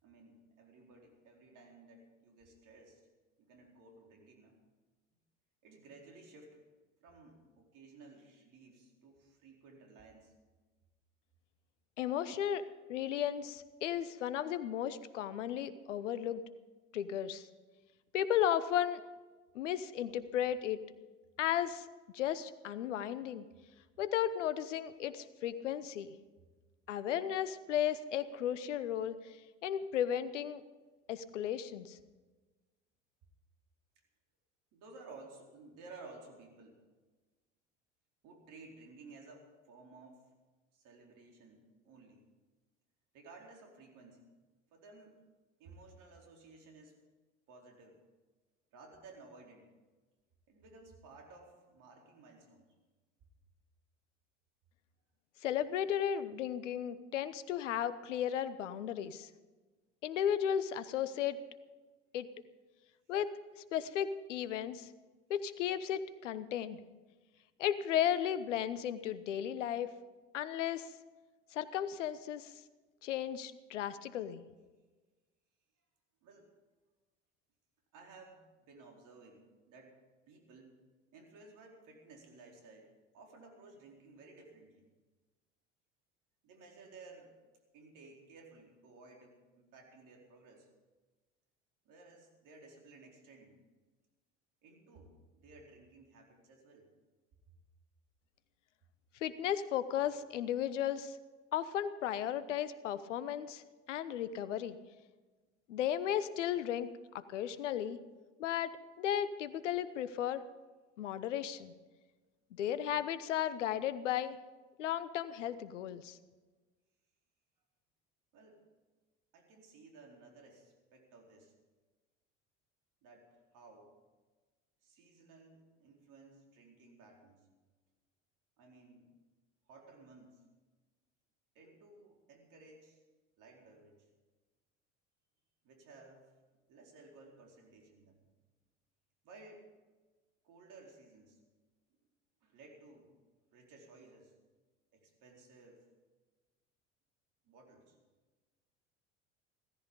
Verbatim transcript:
I mean, everybody, every time that you get stressed, you cannot go to drinking now. It's gradually shift from occasional reliefs to frequent alliance. Emotional reliance is one of the most commonly overlooked triggers. People often misinterpret it as just unwinding without noticing its frequency. Awareness plays a crucial role in preventing escalations. Those are also there are also people who treat drinking as a form of celebration only, regardless of frequency. For them, emotional association is positive rather than avoidant. It becomes part of marking milestones. Celebratory drinking tends to have clearer boundaries. Individuals associate it with specific events, which keeps it contained. It rarely blends into daily life unless circumstances change drastically. Well, I have been observing that people influenced by fitness lifestyle often approach drinking very differently. They measure their intake carefully to avoid impacting their progress, whereas their discipline extend into their drinking habits as well. Fitness focused individuals often prioritize performance and recovery. They may still drink occasionally, but they typically prefer moderation. Their habits are guided by long term health goals. Well, I can see the another aspect of this, that how seasonal influence drinking patterns. I mean, hotter months tend to encourage light beverage, which have less alcohol percentage in them, while colder seasons led to richer choices, expensive bottles.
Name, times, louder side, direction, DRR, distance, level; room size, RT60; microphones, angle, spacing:
voice 1, 0.0-3.0 3.4-4.6 5.6-6.6 7.0-10.3 34.7-36.8 38.2-40.3 40.7-42.2 43.1-44.3 44.7-45.2 45.6-46.9 47.5-48.0 48.7-49.7 50.5-52.7 76.2-76.5 77.9-80.8 81.1-84.9 86.4-87.4 87.7-90.7 91.8-93.6 94.6-96.9 118.3-118.6 119.3-121.5 123.0-124.0 124.8-127.4 128.6-129.1 129.7-130.4 131.5-133.0 133.4-134.1 135.6-136.3 136.7-138.2 139.2-139.7 140.4-141.4 142.4-143.1 143.5-144.3 144.9-145.8 147.4-148.0, right 3 dB, 60° right, 1 dB, 4.3 m, -56 dB
voice 2, 12.0-16.4 16.9-17.5 18.1-19.0 19.5-20.8 21.4-21.9 22.1-23.4 24.0-26.1 26.9-30.6 31.1-32.0 55.4-59.3 60.0-61.4 62.1-62.3 63.1-63.3 63.7-64.9 65.3-66.8 67.6-69.9 70.3-70.9 71.5-72.5 73.0-74.4 99.2-101.2 101.5-104.8 105.7-108.0 108.4-110.4 111.0-111.7 112.5-114.4 114.8-116.2, left 10 dB, 80° left, 14 dB, 0.9 m, -35 dB
16.0 x 14.5 x 5.2 m, 1.3 s
hypercardioid pair, 70°, 36 cm